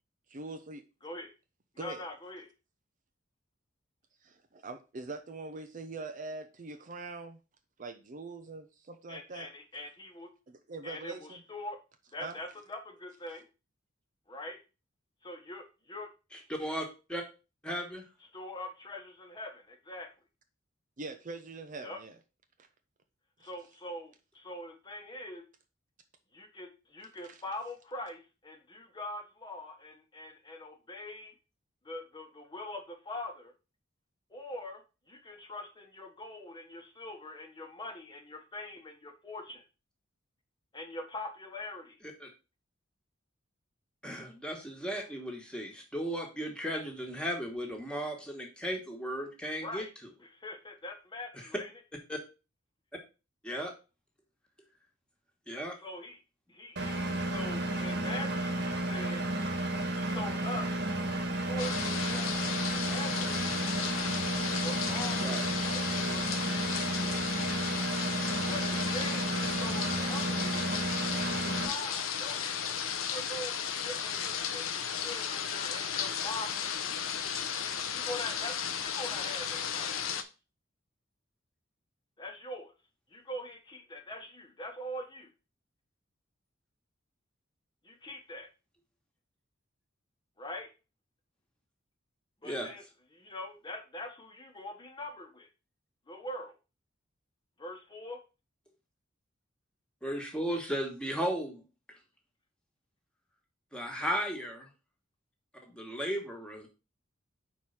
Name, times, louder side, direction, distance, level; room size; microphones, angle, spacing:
voice 1, 0.3-0.8 1.8-2.1 4.2-7.4 7.8-9.5 10.5-11.4 12.2-12.4 21.0-22.2 27.2-27.4, right 3 dB, 40° right, 0.6 m, -43 dB
voice 2, 1.8-2.5 9.1-10.3 10.8-11.8 12.1-13.5 14.3-14.6 15.2-16.1 18.3-20.1 21.8-22.0 23.4-25.4 26.3-31.3 31.8-33.5 34.3-34.8 35.1-39.6 40.7-42.0 49.6-49.9 50.3-51.7 55.8-56.2 56.5-59.2 60.0-60.7 61.3-63.3 64.6-67.3 68.5-70.8 71.6-76.9 77.4-80.2 82.2-82.7 83.1-85.3 87.8-88.5 90.4-90.7 92.4-92.8 93.1-95.5 96.1-96.5 97.6-98.2, left 1 dB, 25° left, 1.1 m, -43 dB
voice 3, 16.3-17.2 17.6-18.0 42.0-42.3 44.0-49.8 51.3-51.5 52.1-52.2 53.4-53.7 55.5-55.7 65.2-65.5 92.4-92.7 100.0-101.6 103.7-104.7 105.7-106.7, equal, 5° left, 1.5 m, -35 dB
Engine, 56.8-71.7, right 1 dB, 55° right, 1.4 m, -32 dB
sound 1, 61.6-80.2, left 7 dB, 90° left, 0.7 m, -34 dB
4.8 x 4.5 x 5.6 m
head